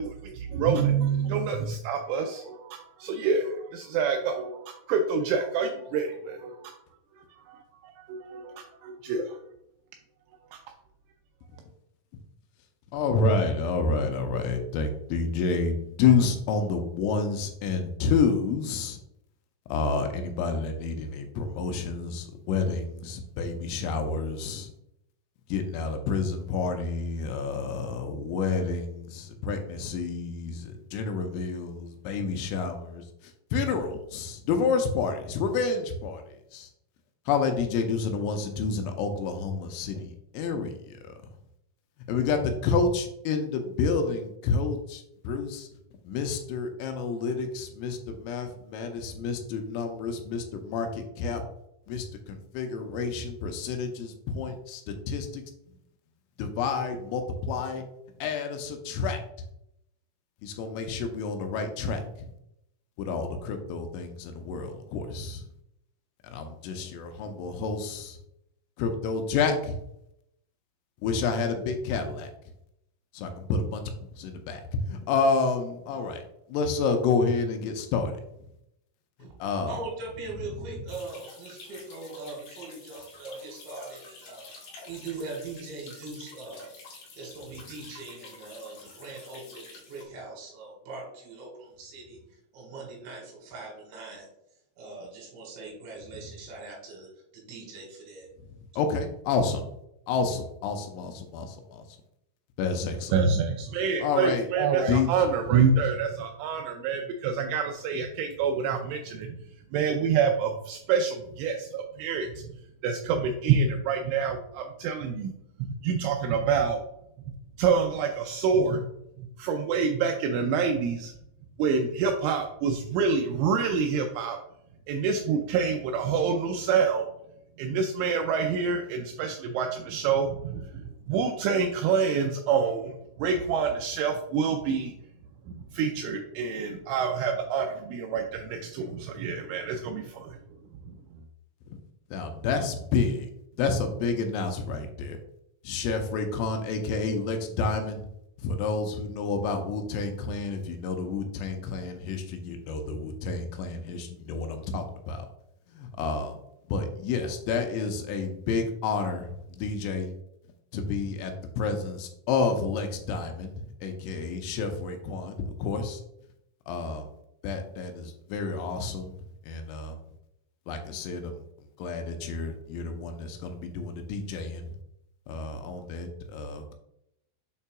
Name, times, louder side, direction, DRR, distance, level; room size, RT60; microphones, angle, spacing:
voice 1, 0.0-6.8 7.2-9.4 10.5-10.6 103.1-109.4 109.7-112.5 112.8-115.3 115.6-116.8 117.6-118.9 119.2-121.1 121.6-124.4 124.9-127.1 127.6-134.9 135.5-140.4 140.9-141.0, right 6 dB, 85° right, 4 dB, 2.8 m, -27 dB
voice 2, 12.9-19.0 19.7-24.7 25.5-33.0 33.5-36.2 36.5-36.7 37.3-40.7 42.1-45.7 46.1-51.4 51.9-54.8 55.1-55.4 56.4-57.8 58.2-59.2 60.4-62.0 63.0-65.4 66.3-68.2 68.8-69.8 71.0-72.3 73.1-73.8 74.2-74.6 74.9-76.2 76.5-78.1 79.4-79.8 98.8-99.6 100.1-101.8 102.6-103.1 104.0-104.4 104.9-105.1 142.1-143.3 143.6-145.2 145.6-148.0 148.4-155.3 155.8-156.4 156.7-160.1 160.7-163.5 163.8-166.0 166.7-167.0 167.4-169.1 169.5-170.0 170.7-171.3 171.8-174.6 175.3-176.7, left 4 dB, 85° left, 5 dB, 3.1 m, -29 dB
voice 3, 79.7-84.5 84.8-86.7 87.2-94.3 94.8-98.3, right 3 dB, 65° right, -1 dB, 3.7 m, -41 dB
sound 1, 80.9-90.0, left 3 dB, 55° left, 3.0 m, -49 dB
7.5 x 5.5 x 2.3 m, 0.79 s
omnidirectional pair, 6.0 m